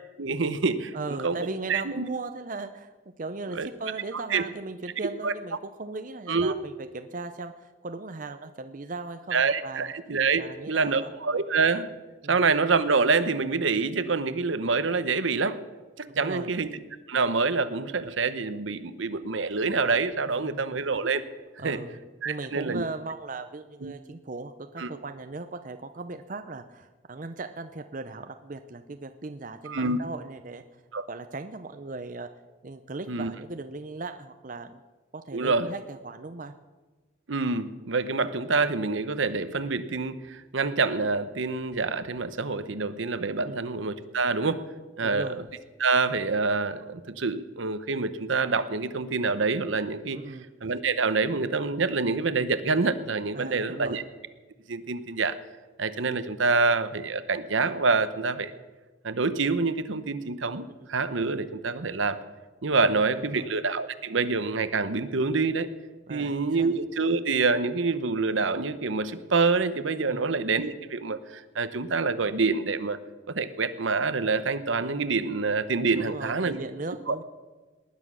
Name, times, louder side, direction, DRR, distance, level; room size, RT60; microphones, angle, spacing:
voice 1, 0.2-1.4 1.7-2.0 3.6-3.7 4.1-4.4 5.2-5.3 6.3-6.5 9.3-12.0 12.3-15.6 16.0-16.7 17.1-21.2 21.6-21.8 22.2-22.8 23.8-23.9 24.8-24.9 29.7-30.0 30.9-31.0 33.1-33.3 35.3-35.7 37.3-44.6 45.0-45.3 45.8-50.2 50.6-54.0 54.7-55.4 55.8-58.5 59.0-62.2 62.6-65.7 66.1-73.0 73.3-76.6 77.1-77.2, right 4 dB, 70° right, 12 dB, 0.9 m, -26 dB
voice 2, 0.9-2.9 3.2-9.9 10.4-11.1 12.2-12.5 16.1-16.5 20.4-20.7 21.6-22.0 22.2-30.6 31.1-32.3 32.6-34.8 35.1-36.5 43.4-43.7 45.0-45.4 50.1-50.5 53.3-54.0 62.8-63.5 66.1-66.7 70.1-70.3 76.0-77.2, right 3 dB, 40° right, 8 dB, 0.6 m, -38 dB
19.0 x 10.5 x 6.2 m, 1.3 s
head